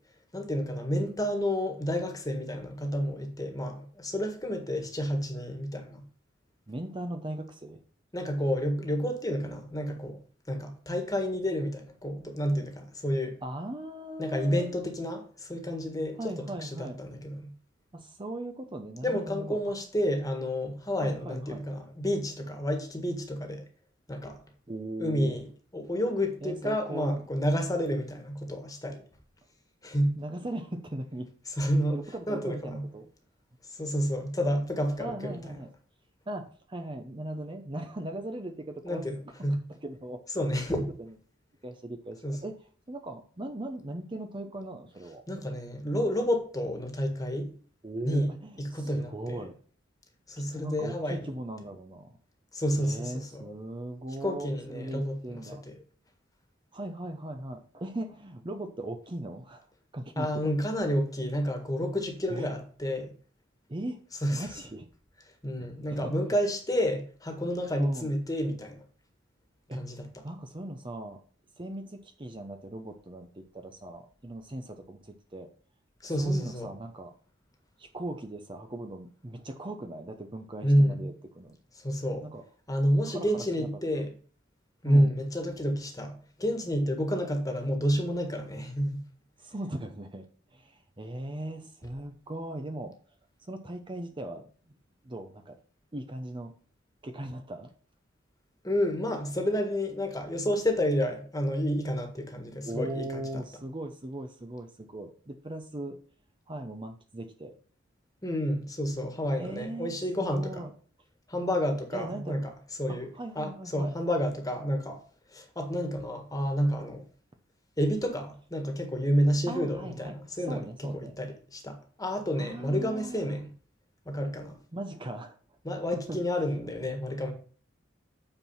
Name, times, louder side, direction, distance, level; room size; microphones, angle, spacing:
voice 1, 0.3-6.0 8.1-10.2 10.5-13.3 14.2-16.7 17.0-17.5 19.0-23.6 24.1-24.4 25.0-29.0 29.8-30.2 31.6-32.0 32.3-32.8 33.8-35.4 38.8-39.2 39.4-39.6 40.3-40.9 42.2-42.4 45.3-47.6 48.0-48.3 48.6-49.4 50.3-51.3 52.5-53.5 54.2-55.7 60.2-63.1 64.2-64.4 65.4-68.8 69.7-70.1 76.0-76.7 80.6-81.1 81.8-82.2 82.7-84.1 84.8-89.1 98.6-103.2 108.2-110.6 111.3-112.4 112.8-113.1 113.3-115.0 115.3-117.0 117.8-123.5 124.0-124.5 125.6-127.3, equal, 20° left, 1.7 m, -30 dB
voice 2, 6.7-7.8 13.4-14.7 16.2-17.0 17.9-19.7 21.0-21.6 24.7-25.4 26.4-27.2 30.1-31.3 31.9-33.1 35.0-35.7 36.3-39.1 39.7-40.6 41.0-41.1 41.6-42.6 42.9-45.2 47.8-49.6 50.5-52.2 52.8-55.6 56.7-59.7 59.9-60.5 62.3-62.5 63.7-64.0 64.3-64.9 65.6-66.1 67.8-68.1 69.7-71.2 71.6-75.5 76.0-77.1 77.8-81.6 82.2-82.4 83.0-84.1 84.8-85.1 89.4-92.9 93.4-94.4 95.0-95.6 95.9-96.5 97.0-97.7 102.6-106.0 106.5-107.5 109.4-110.7 111.9-112.4 112.9-113.9 119.5-121.2 122.4-123.4 124.7-125.4 125.9-126.2, right 1 dB, 25° right, 0.8 m, -39 dB
8.8 x 4.6 x 5.6 m
head